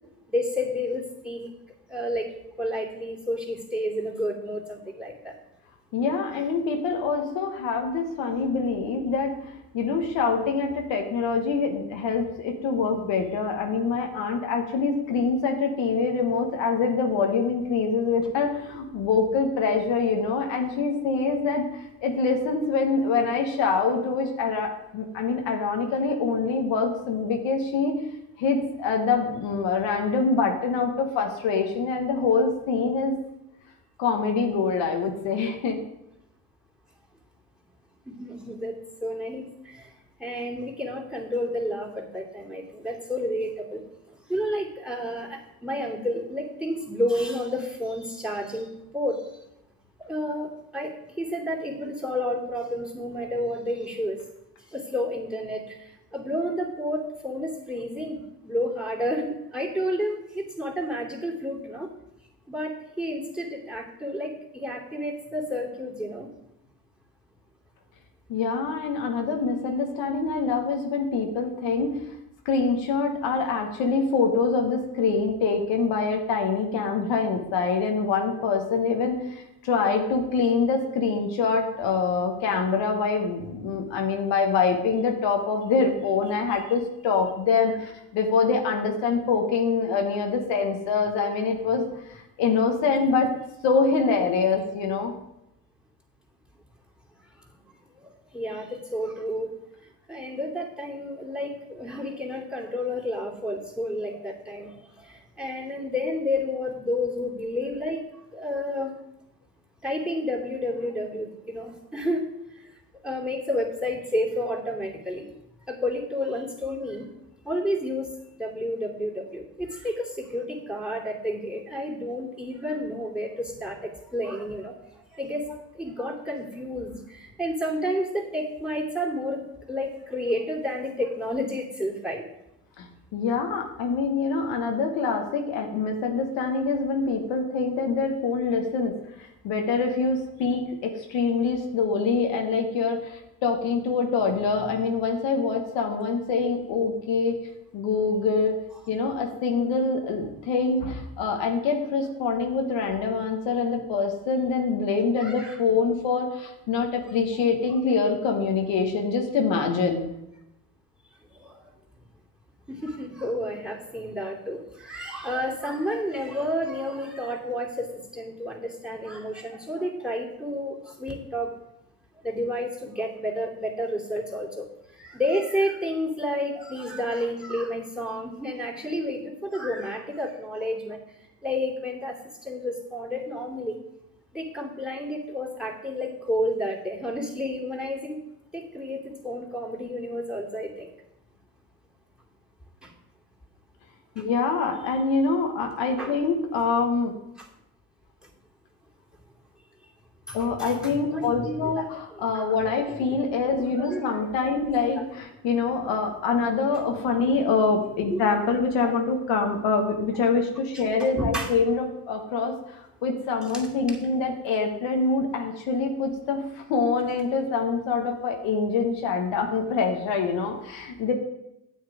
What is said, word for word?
They said they will speak uh, like politely so she stays in a good mood, something like that. Yeah, I mean, people also have this funny belief that, you know, shouting at a technology h- helps it to work better. I mean, my aunt actually screams at a T V remote as if the volume increases with her vocal pressure, you know, and she says that it listens when when I shout, which ira- I mean, ironically only works because she hits uh, the mm, random button out of frustration, and the whole scene is comedy gold, I would say. That's so nice. And we cannot control the laugh at that time. I think that's so relatable. You know, like uh, my uncle, like things blowing on the phone's charging port. Uh, I, he said that it will solve all problems no matter what the issue is. A slow internet, a blow on the port, phone is freezing, blow harder. I told him it's not a magical flute, no? But he instead it active like he activates the circuits, you know. Yeah, and another misunderstanding I love is when people think screenshots are actually photos of the screen taken by a tiny camera inside, and one person even tried to clean the screenshot uh, camera by, mm, I mean, by wiping the top of their phone. I had to stop them before they understand poking uh, near the sensors. I mean, it was innocent but so hilarious, you know. Yeah, that's so true. And at that time, like we cannot control our laugh also, like that time. And, and then there were those who believe like uh, typing www, you know, uh, makes a website safer automatically. A colleague told once told me, always use www. It's like a security card at the gate. I don't even know where to start explaining, you know. I guess he got confused. And sometimes the tech mites are more like creative than the technology itself, right? Yeah, I mean, you know, another classic and misunderstanding is when people think that their phone listens better if you speak extremely slowly and like you're talking to a toddler. I mean, once I watched someone saying, okay, Google, you know, a single uh, thing uh, and kept responding with random answer, and the person then blamed at the phone for not appreciating clear communication. Just imagine. Oh, I have seen that too. Uh, someone never near me thought voice assistant to understand emotion, so they tried to sweet talk the device to get better better results. Also, they said things like "Please, darling, play my song," and actually waited for the dramatic acknowledgement. Like when the assistant responded normally, they complained it was acting like cold that day. Honestly, humanizing tech creates its own comedy universe. Also, I think. Yeah, and you know, I, I think um, uh, I think also uh, what I feel is, you know, sometimes like, you know, uh, another uh, funny uh, example which I want to come, uh, which I wish to share is I came ro- across with someone thinking that airplane mode actually puts the phone into some sort of a engine shutdown pressure, you know.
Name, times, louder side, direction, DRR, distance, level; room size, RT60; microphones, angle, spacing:
voice 1, 0.3-1.5 1.9-2.3 2.6-5.3 38.1-39.9 40.2-43.8 44.3-49.2 50.0-54.2 54.7-61.9 62.5-62.7 63.0-66.3 98.0-99.5 100.1-104.7 105.0-108.0 108.3-108.9 109.8-112.2 113.0-115.3 115.7-117.1 117.4-118.1 118.4-124.8 125.1-129.4 129.7-132.2 155.2-155.6 161.4-161.6 162.7-171.5 172.2-174.7 175.0-181.0 181.4-183.8 184.3-188.2 188.5-190.9 192.8-192.9 194.2-194.3 196.0-196.1 197.4-197.5 200.3-203.2 203.8-204.5 208.1-208.3 208.8-208.9 211.2-211.5 213.5-214.0, left 1 dB, ahead, -1 dB, 2.8 m, -30 dB
voice 2, 5.9-28.0 28.4-33.2 34.0-35.8 68.3-72.0 72.4-91.8 92.4-93.3 93.6-95.1 132.8-147.4 147.7-148.5 148.9-160.1 194.2-197.1 200.3-221.1, left 5 dB, 80° left, 3 dB, 1.3 m, -25 dB
9.2 x 7.3 x 4.9 m, 0.84 s
supercardioid pair, 55°, 43 cm